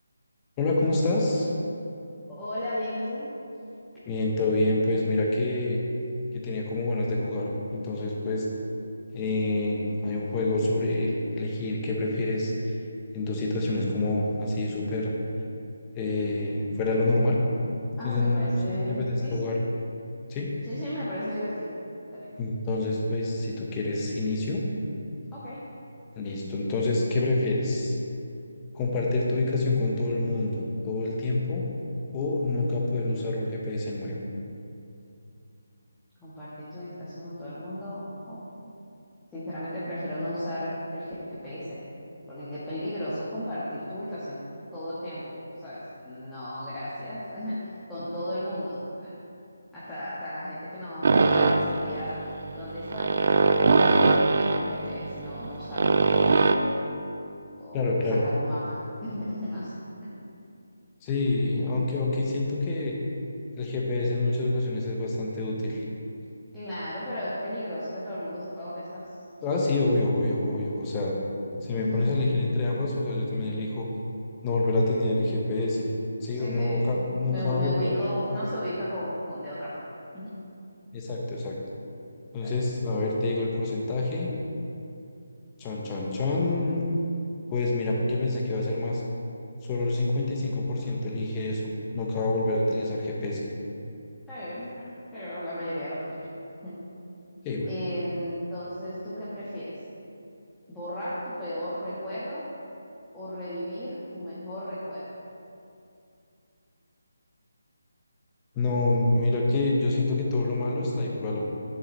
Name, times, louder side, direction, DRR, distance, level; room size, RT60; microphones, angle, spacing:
voice 1, 0.6-1.5 4.1-5.8 6.3-8.5 9.1-12.8 13.1-15.1 15.9-17.4 18.0-19.6 20.3-20.5 22.4-24.6 26.2-28.0 28.7-31.6 32.1-34.2 57.7-58.2 61.0-62.9 63.6-65.8 69.4-71.1 71.6-73.9 74.4-75.9 76.2-77.9 80.9-81.6 82.3-84.3 85.6-86.8 87.5-89.0 89.6-93.5 97.4-97.7 108.5-111.5, left 2 dB, 20° left, -2 dB, 1.2 m, -27 dB
voice 2, 2.3-3.3 18.0-19.5 20.6-21.7 22.1-22.3 25.3-25.6 36.2-38.4 39.3-41.8 42.3-44.4 44.7-47.6 47.9-49.1 49.7-52.2 52.5-53.4 54.3-55.9 57.6-57.8 58.1-59.7 60.0-60.2 66.5-69.0 71.7-72.3 76.3-77.0 77.3-79.7 80.1-80.4 82.4-82.5 94.3-96.3 96.6-96.8 97.7-99.7 100.7-102.4 103.1-105.0, equal, 5° left, -15 dB, 1.5 m, -35 dB
sound 1, 51.0-56.5, right 3 dB, 50° right, 0.5 m, -22 dB
10.0 x 7.3 x 3.3 m, 2.6 s
figure-of-eight pair, 155°, 0 cm